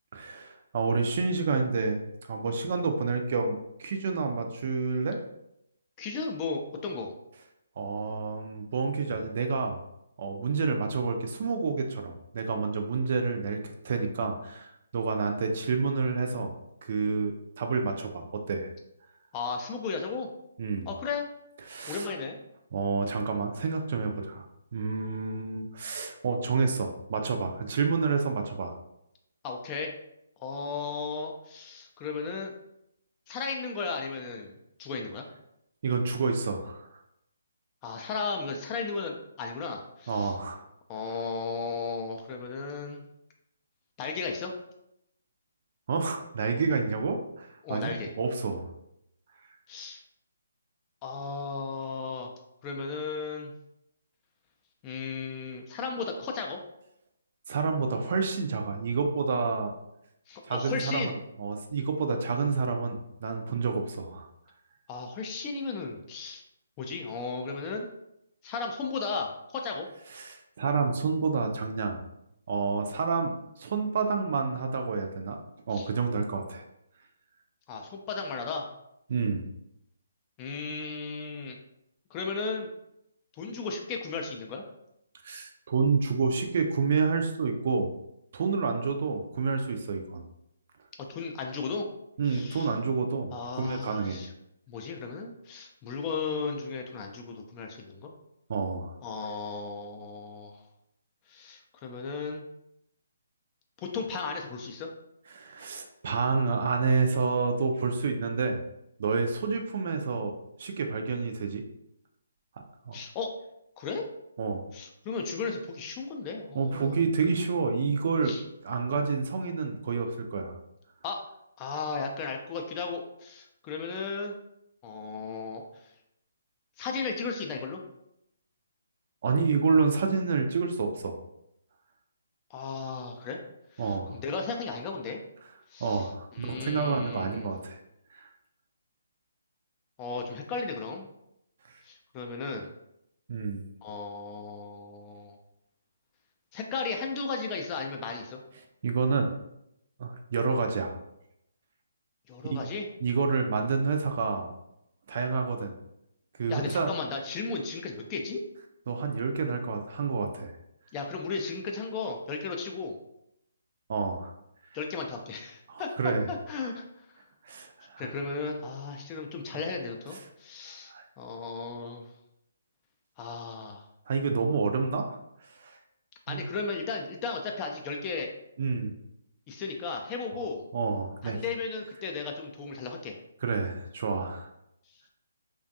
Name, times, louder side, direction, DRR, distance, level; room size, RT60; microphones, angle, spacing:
voice 1, 0.1-5.2 7.8-9.8 10.2-13.6 13.8-16.5 16.8-18.7 20.6-20.9 21.7-22.1 22.7-24.4 24.7-28.7 35.8-36.8 40.1-40.6 45.9-48.7 57.5-59.7 60.4-64.3 70.1-72.0 72.5-75.4 75.7-76.6 79.1-79.5 85.2-87.9 88.3-90.2 92.2-94.2 98.5-98.9 105.3-108.6 109.0-110.3 110.6-111.6 112.9-113.0 114.4-114.6 116.5-118.3 118.6-120.6 129.2-131.2 133.8-134.2 135.8-137.8 138.2-138.3 143.3-143.6 148.8-149.3 150.0-150.9 152.5-152.6 153.0-154.5 155.1-155.7 156.4-156.9 158.9-160.5 163.9-164.3 165.7-166.3 167.4-168.1 170.9-171.0 174.1-175.2 175.6-175.8 176.3-176.4 178.6-178.9 180.3-180.4 180.7-181.4 183.4-184.5, right 4 dB, 50° right, 4 dB, 0.3 m, -29 dB
voice 2, 6.0-7.1 19.3-20.3 20.9-21.2 21.9-22.4 29.4-29.9 30.4-32.5 33.3-35.2 37.8-40.3 40.9-43.0 44.0-44.5 47.6-48.1 49.7-50.0 51.0-52.3 52.6-53.5 54.8-56.6 60.3-61.1 64.9-66.4 66.8-67.9 68.4-69.9 75.7-75.9 77.7-78.7 80.4-81.6 82.1-82.7 83.4-84.6 91.1-91.9 92.3-92.7 93.3-94.3 94.7-98.1 99.0-100.6 101.3-102.4 103.8-104.9 112.9-113.3 113.8-114.0 114.7-117.1 118.2-118.4 121.0-121.2 121.6-124.4 124.8-125.6 126.8-127.8 132.5-133.4 133.7-135.2 135.7-136.1 136.4-137.5 140.0-141.1 141.8-142.7 143.8-145.4 146.5-148.4 152.3-152.9 156.5-158.4 160.9-163.0 164.7-165.9 166.3-166.8 168.0-172.1 173.2-173.8 176.3-178.3 179.5-180.6 181.2-183.2, left 4 dB, 25° left, 2 dB, 0.3 m, -35 dB
2.4 x 2.2 x 2.6 m, 0.81 s
figure-of-eight pair, 145°, 0 cm